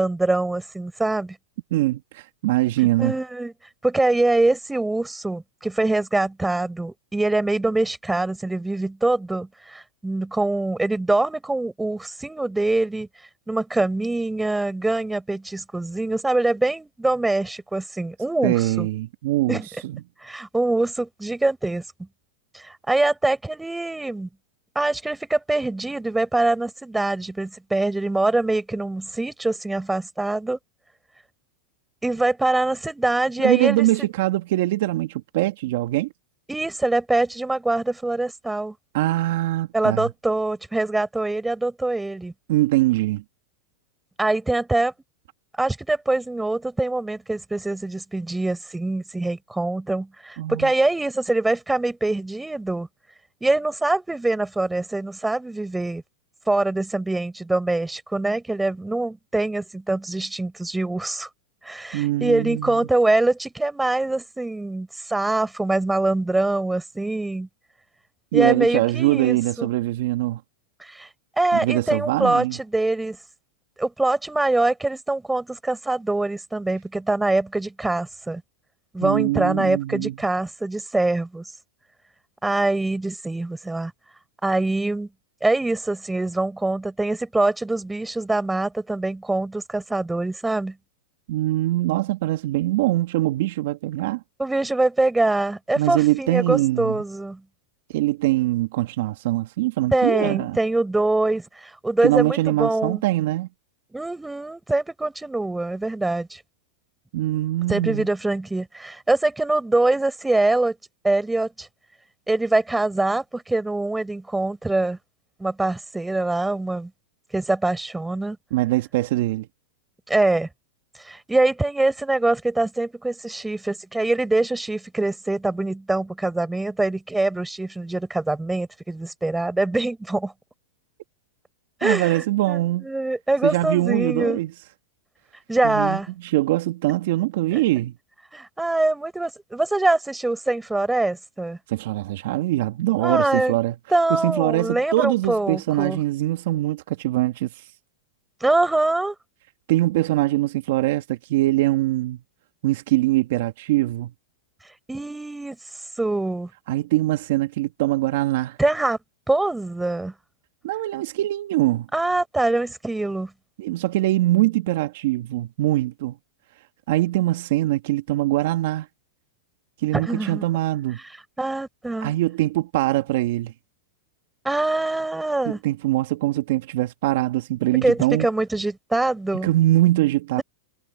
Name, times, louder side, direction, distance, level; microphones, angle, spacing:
voice 1, 0.0-1.4 3.0-3.5 3.8-13.1 13.5-18.9 19.5-19.7 20.2-22.1 22.5-24.3 24.7-30.6 32.0-33.9 36.5-38.7 39.7-42.3 44.2-44.9 45.6-52.9 53.4-56.0 56.5-61.3 61.6-67.5 68.3-69.7 70.8-71.1 71.4-73.2 73.8-78.4 78.9-81.4 82.4-83.9 84.4-85.1 85.4-90.8 94.4-97.4 99.9-103.0 103.9-106.4 107.7-110.7 111.0-111.7 112.3-115.0 115.4-116.9 117.3-118.4 120.1-120.5 121.0-130.3 131.8-134.4 135.5-136.1 137.5-137.6 138.3-141.6 143.0-143.6 143.9-146.0 148.4-149.1 154.9-155.6 156.0-156.5 158.6-159.0 159.3-160.1 161.9-163.3 169.9-170.4 171.4-172.1 174.4-175.6 177.8-179.5, right 2 dB, 5° right, 4.7 m, -24 dB
voice 2, 1.7-3.1 18.4-20.0 33.4-36.1 38.9-40.1 42.5-43.2 50.4-50.7 61.9-62.8 68.3-70.4 71.5-72.6 79.0-80.2 91.3-94.2 95.8-97.0 97.9-100.6 102.0-103.5 107.1-108.1 118.5-119.5 131.8-132.9 133.4-134.5 135.6-137.9 141.7-143.7 144.1-147.6 149.7-152.2 152.6-154.1 156.7-158.6 160.6-161.9 163.6-166.2 166.9-168.9 169.8-171.0 172.0-173.5 175.5-178.3 179.4-180.4, right 17 dB, 65° right, 2.2 m, -22 dB
hypercardioid pair, 130°, 0 cm